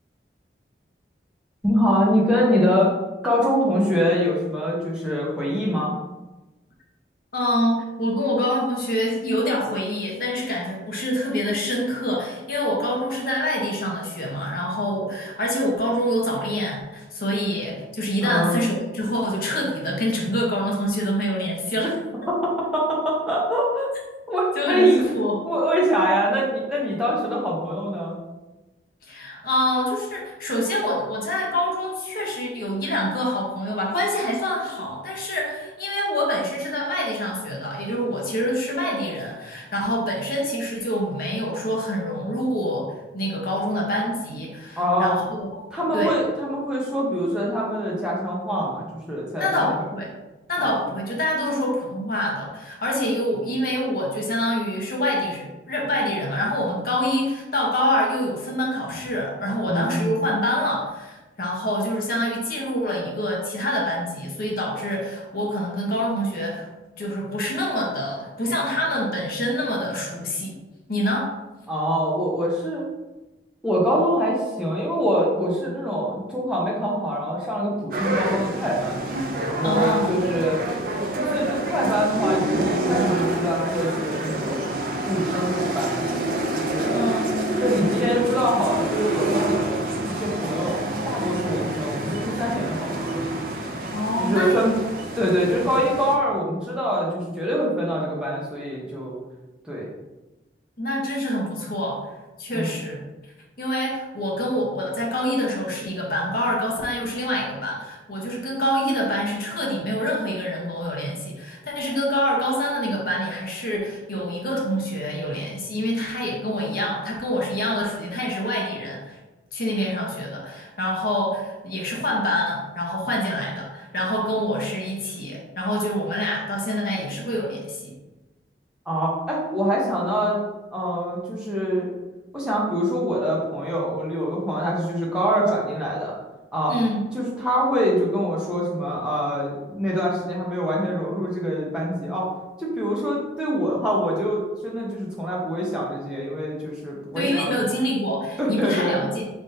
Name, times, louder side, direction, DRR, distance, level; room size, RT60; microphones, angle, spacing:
voice 1, 1.6-2.9 3.2-6.0 18.2-18.6 22.7-23.9 24.3-25.1 25.4-28.2 44.8-45.2 45.7-49.7 50.6-50.8 59.7-60.1 71.7-72.9 73.6-79.0 79.5-80.6 81.2-84.7 85.0-86.0 86.6-87.1 87.6-93.3 94.2-94.7 95.1-99.2 99.6-99.9 102.5-102.8 128.9-130.4 130.7-131.9 132.3-136.1 136.5-136.7 137.1-142.3 142.6-147.6 148.4-149.0, equal, 5° right, -5 dB, 0.8 m, -24 dB
voice 2, 7.3-21.9 24.5-25.4 29.1-42.9 43.1-45.5 45.9-46.2 49.4-50.1 50.5-66.7 67.0-70.5 70.9-71.3 79.6-80.1 86.9-87.3 93.9-94.6 100.8-102.0 102.4-103.0 103.6-119.2 119.5-127.9 136.7-137.0 147.1-149.2, equal, 55° left, -2 dB, 1.0 m, -26 dB
sound 1, 77.9-96.2, right 1 dB, 50° right, 0.6 m, -27 dB
5.0 x 3.6 x 2.7 m, 1.1 s
head